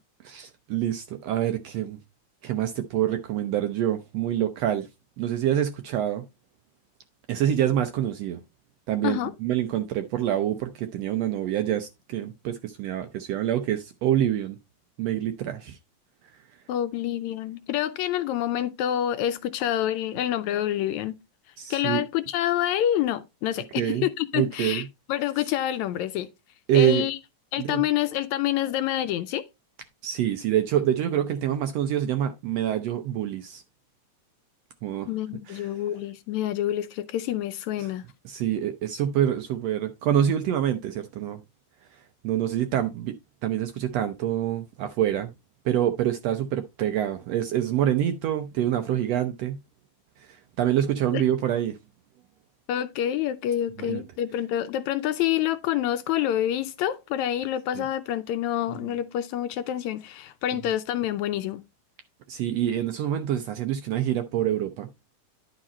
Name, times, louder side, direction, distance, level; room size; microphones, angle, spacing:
voice 1, 0.2-2.0 2.4-4.9 5.2-6.2 7.3-8.4 8.9-14.6 15.0-15.8 21.6-22.0 23.6-24.1 24.3-24.9 26.7-27.0 27.6-27.8 30.0-33.6 34.8-35.1 35.5-35.7 37.8-37.9 38.2-41.4 42.2-43.1 43.4-45.3 45.6-49.6 50.2-51.8 53.8-54.0 57.7-57.8 58.7-58.8 62.3-64.9, right 11 dB, 75° right, 1.5 m, -26 dB
voice 2, 16.7-21.2 21.7-24.8 25.1-26.3 26.7-27.2 27.5-29.4 35.1-38.0 51.1-51.2 52.7-61.6, left 12 dB, 80° left, 1.8 m, -27 dB
10.5 x 4.9 x 4.2 m
omnidirectional pair, 3.6 m